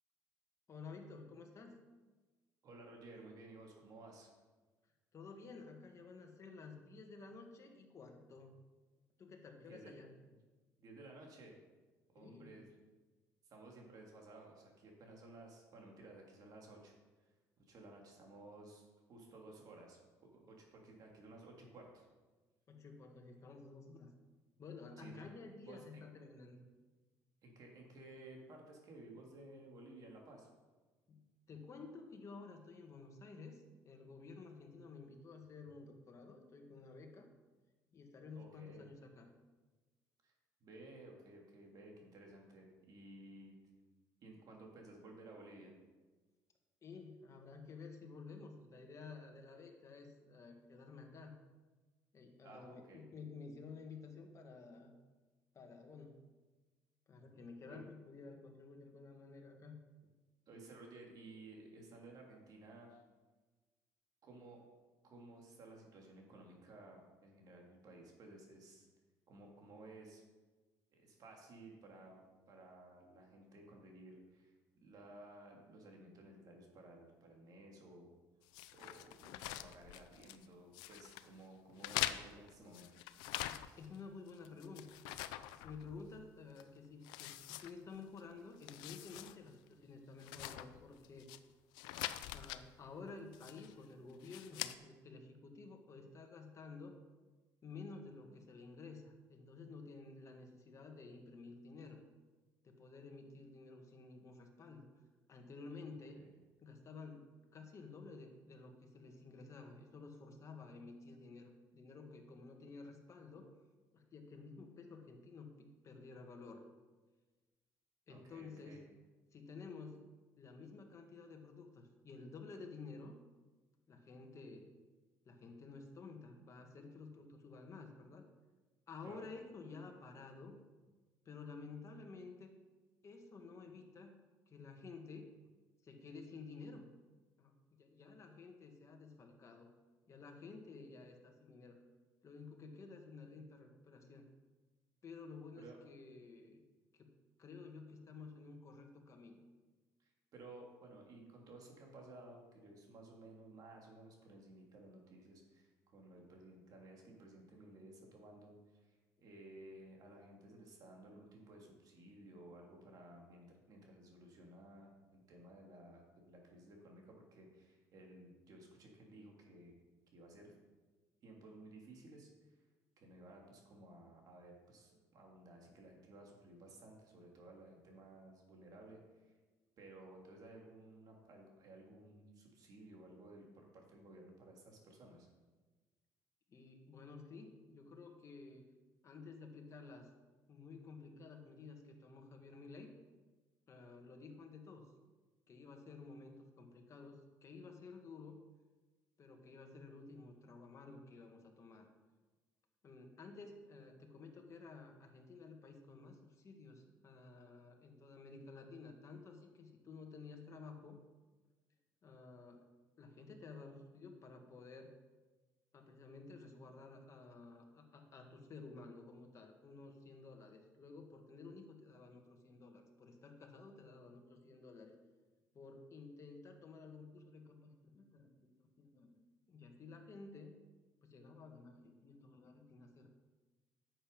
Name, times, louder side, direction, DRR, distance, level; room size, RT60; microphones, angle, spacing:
voice 1, 0.7-1.8 5.1-8.6 9.2-10.1 12.2-12.5 22.7-24.1 24.6-26.6 31.1-37.3 37.9-39.3 46.8-51.4 52.1-54.9 55.5-56.2 57.1-60.1 83.8-85.1 85.5-91.3 92.3-97.0 97.6-102.0 102.6-104.9 105.3-106.2 106.6-113.5 113.9-116.6 118.1-118.8 119.3-120.0 120.4-123.2 123.9-124.7 125.3-128.3 128.9-130.6 130.9-131.0 131.3-132.5 133.0-134.2 134.5-135.3 135.8-136.9 137.4-139.7 140.1-141.8 142.2-144.3 145.0-146.6 146.9-147.1 147.4-149.4 186.5-188.6 189.0-190.1 190.5-192.9 193.7-194.9 195.5-198.4 199.2-201.9 202.8-211.0 212.0-212.7 213.0-214.9 215.7-224.9 225.5-229.2 229.5-230.5 231.0-233.1, left 4 dB, 45° left, 3 dB, 1.9 m, -53 dB
voice 2, 2.6-4.3 9.7-10.0 10.8-11.5 12.1-12.7 13.4-16.9 17.2-17.3 17.6-20.0 20.3-22.1 25.0-25.3 25.6-26.0 27.4-30.5 38.4-38.9 40.2-40.3 40.6-43.5 44.2-45.7 52.4-53.0 57.7-57.8 60.5-63.0 64.2-64.6 65.0-68.9 69.3-70.2 70.9-74.5 74.8-78.1 78.7-82.9 106.1-106.3 118.1-118.8 129.0-129.3 145.6-145.8 150.0-158.6 158.8-169.7 170.1-170.5 171.2-172.3 173.0-179.3 179.8-185.3, right 2 dB, 55° right, 0 dB, 2.9 m, -56 dB
sound 1, 78.5-80.5 80.7-81.3 81.8-84.0 84.3-86.2 86.6-86.7 87.0-88.2 88.5-89.4 89.7-89.8 90.2-91.4 91.7-92.6 93.3-93.8 94.2-94.7, left 14 dB, 90° left, 0.5 m, -44 dB
9.8 x 7.9 x 5.4 m, 1.2 s
cardioid pair, 90°, 7 cm